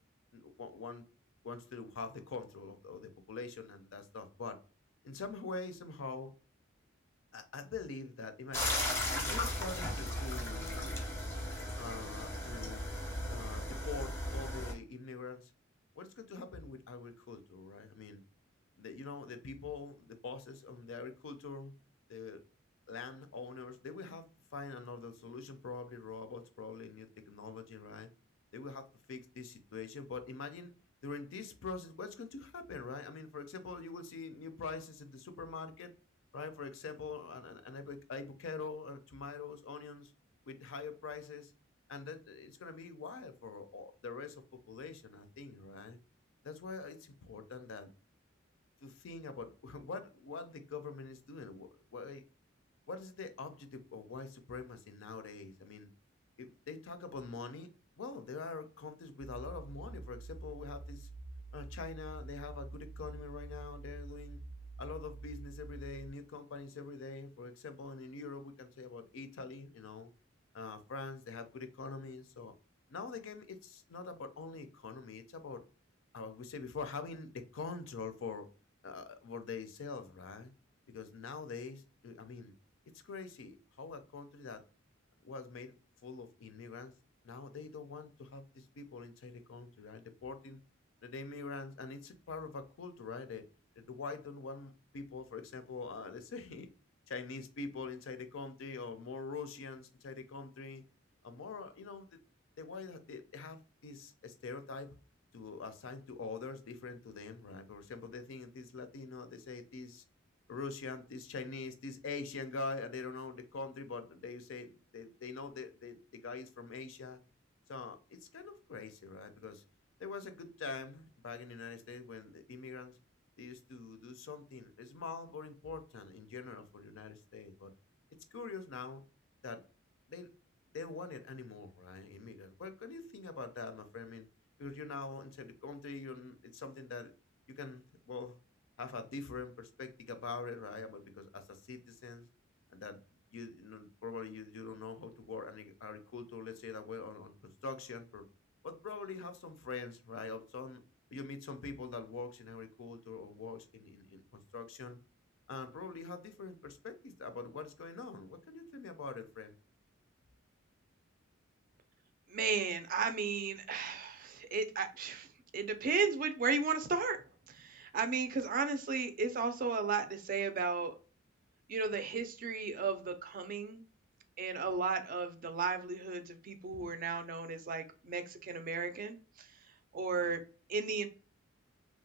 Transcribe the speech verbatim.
one, one wants to have the control of the, of the population and that stuff. But in some way, somehow, I, I believe that imagine we're starting to to, uh, to uh, deport all the immigrants. What's going to happen with agriculture, right? I mean, the, you know, the people, the bosses on the agriculture, the land owners, they will have to find another solution, probably robots, probably new technology, right? They will have to fix this situation. But imagine during this process, what's going to happen, right? I mean, for example, you will see new prices at the supermarket, right? For example, an, an, an avo- avocado, uh, tomatoes, onions with higher prices, and that it's going to be wild for all, the rest of population, I think, right? That's why it's important that to think about what what the government is doing. wh- Why, what is the objective of white supremacy nowadays? I mean, if they talk about money, well, there are countries with a lot of money. For example, we have this uh, China. They have a good economy right now. They're doing a lot of business every day, new companies every day. For example, in Europe, we can say about Italy. You know, uh, France. They have good economies. So now the game, it's not about only economy. It's about uh, we say before having the control for uh, for themselves, right? Because nowadays, I mean, it's crazy how a country that was made full of immigrants now they don't want to have these people inside the country, right? Deporting the immigrants, and it's a part of a culture, right? The, the, the white don't want people, for example, uh, let's say Chinese people inside the country, or more Russians inside the country, or more, you know, the, the white they they have this stereotype to assign to others different to them, right? For example, they think this Latino, they say this Russian, this Chinese, this Asian guy, and they don't know the country, but they say they, they know the, the, the guy is from Asia. So it's kind of crazy, right? Because there was a good time back in the United States when the immigrants they used to do something small but important in general for the United States. But it's curious now that they they don't want it anymore, right? Immigrants. What can you think about that, my friend? I mean, because you're now inside the country, you're, it's something that you can well have a different perspective about it, right? But because as a citizen, and that you, you know, probably you, you don't know how to work in agriculture, let's say that way, on, on construction, per- but probably have some friends, right? Or some you meet some people that works in agriculture or works in, in, in construction, and probably have different perspectives about what's going on. What can you tell me about it, friend? Man, I mean, it I, it depends with where you want to start. I mean, because honestly, it's also a lot to say about you know the history of the coming and a lot of the livelihoods of people who are now known as like Mexican American or Indian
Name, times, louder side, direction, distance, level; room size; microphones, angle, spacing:
voice 1, 0.3-1.0 1.4-4.6 5.0-6.3 7.3-8.8 9.1-11.0 11.8-12.8 13.3-15.5 16.0-18.2 18.8-21.7 22.1-22.4 22.9-28.1 28.5-30.7 31.0-35.9 36.3-40.1 40.5-41.5 41.9-46.0 46.4-47.9 48.8-52.2 52.9-55.9 56.4-57.7 58.0-61.1 61.5-64.4 64.8-70.1 70.5-72.5 72.9-75.6 76.1-78.5 78.8-80.5 80.9-82.5 83.0-84.6 85.2-85.7 86.0-86.9 87.2-90.6 91.0-93.4 93.8-96.7 97.1-100.8 101.2-102.2 102.6-105.0 105.3-110.0 110.5-117.2 117.7-119.6 120.0-123.0 123.4-127.7 128.3-129.0 129.4-129.6 130.1-130.3 130.7-134.3 134.6-137.1 137.6-138.4 138.8-142.3 142.7-143.0 143.3-148.3 148.6-150.8 151.1-155.0 155.5-159.5, left 4 dB, 75° left, 0.5 m, -45 dB
sound 1, 8.5-14.7, left 1 dB, 10° left, 0.5 m, -36 dB
sound 2, 59.2-66.1, right 2 dB, 85° right, 0.6 m, -47 dB
voice 2, 162.3-165.3 165.5-170.9 171.7-173.8 174.4-179.5 179.9-180.4 180.7-181.1, right 4 dB, 45° right, 0.4 m, -34 dB
2.9 x 2.1 x 2.7 m
head